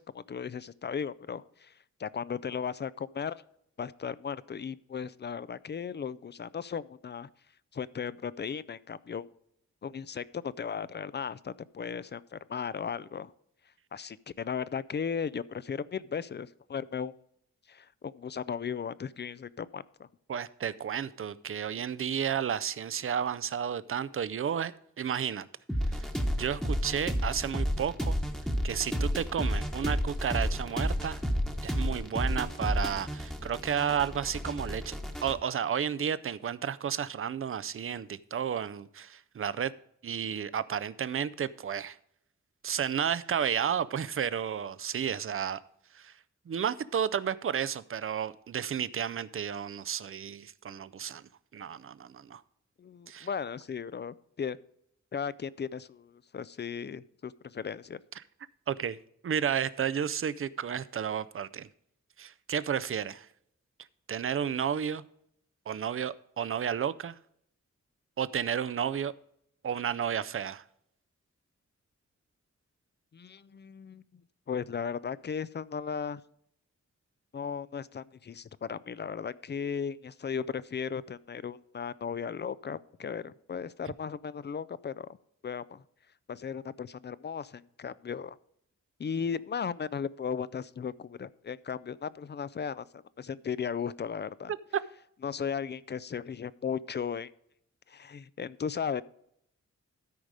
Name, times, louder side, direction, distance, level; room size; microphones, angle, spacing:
voice 1, 0.0-1.7 2.0-3.4 3.8-7.3 7.7-9.3 9.8-13.3 13.9-17.1 17.7-20.1 52.8-54.6 55.1-58.0 73.1-74.2 74.5-76.2 77.3-85.1 85.4-85.8 86.3-88.4 89.0-94.5 95.2-97.3 97.9-99.0, left 6 dB, 35° left, 0.4 m, -36 dB
voice 2, 20.3-25.5 25.9-28.2 28.6-31.2 31.6-35.0 35.2-39.7 40.0-42.0 42.6-45.6 45.9-46.2 46.5-51.2 51.5-52.4 53.1-53.3 58.2-58.3 58.7-59.0 59.2-61.7 62.2-63.3 64.1-65.0 65.7-67.2 68.2-69.1 69.6-70.6 94.7-94.8, right 8 dB, 45° right, 0.5 m, -32 dB
sound 1, 25.7-35.3, equal, ahead, 1.1 m, -31 dB
13.0 x 5.1 x 4.8 m
wide cardioid pair, 115°, 29 cm